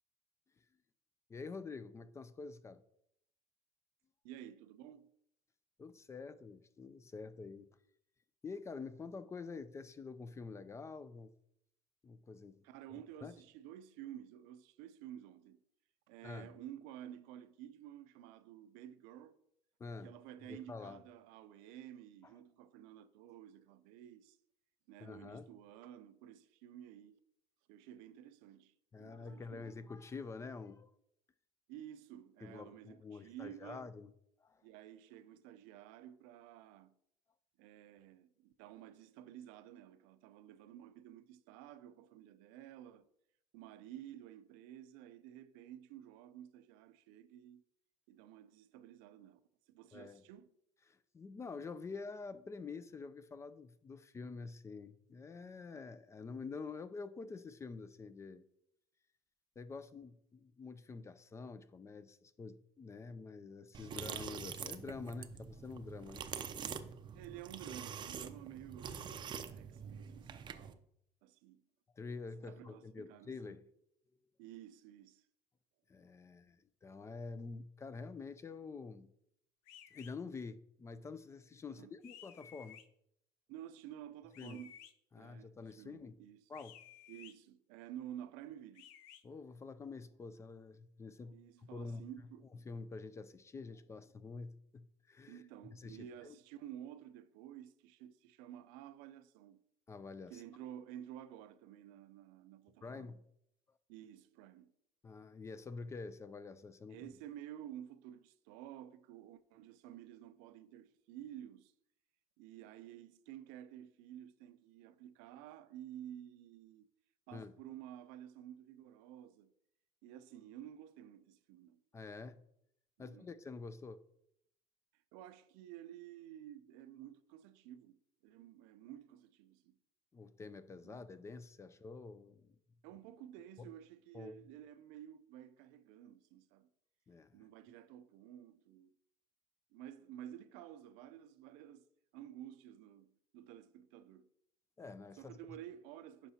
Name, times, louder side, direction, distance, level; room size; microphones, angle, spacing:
voice 1, 1.3-2.8 5.8-7.7 8.4-11.3 12.0-12.6 13.2-13.3 16.2-16.5 19.8-20.1 20.5-21.0 25.0-25.4 28.9-30.9 32.4-34.1 34.4-34.6 49.9-50.2 50.9-58.4 59.6-66.3 72.0-73.6 75.9-79.1 79.9-82.8 84.4-84.6 85.1-86.2 86.5-86.8 89.2-92.1 92.6-95.4 95.7-96.4 99.9-100.4 102.8-103.2 105.0-107.0 117.3-117.5 121.9-122.4 123.0-124.0 130.1-132.5 133.6-133.7 134.1-134.4 137.1-137.4 144.8-145.4, left 4 dB, 20° left, 0.4 m, -47 dB
voice 2, 4.2-5.1 12.6-15.6 16.1-19.3 20.0-24.4 24.9-27.2 27.7-29.7 31.7-33.9 34.6-37.0 37.6-43.0 43.5-47.6 48.1-49.4 49.7-50.5 67.1-70.8 71.2-71.6 72.4-73.6 74.4-75.2 81.7-81.9 83.5-84.7 85.2-86.4 87.1-88.9 91.3-92.5 95.3-99.6 100.3-103.1 103.9-104.7 106.9-111.7 112.4-116.9 117.3-119.5 120.0-121.8 123.0-123.3 125.1-129.8 130.8-131.0 132.8-136.7 137.3-138.9 139.7-141.8 142.1-144.3 145.2-146.3, right 11 dB, 85° right, 0.5 m, -52 dB
sound 1, 63.7-70.7, right 7 dB, 35° right, 0.5 m, -45 dB
come here whistle, 79.7-80.1 82.0-82.9 84.3-84.9 86.5-87.3 88.7-89.2, left 10 dB, 80° left, 0.6 m, -56 dB
9.7 x 5.8 x 2.8 m
cardioid pair, 120°, 14 cm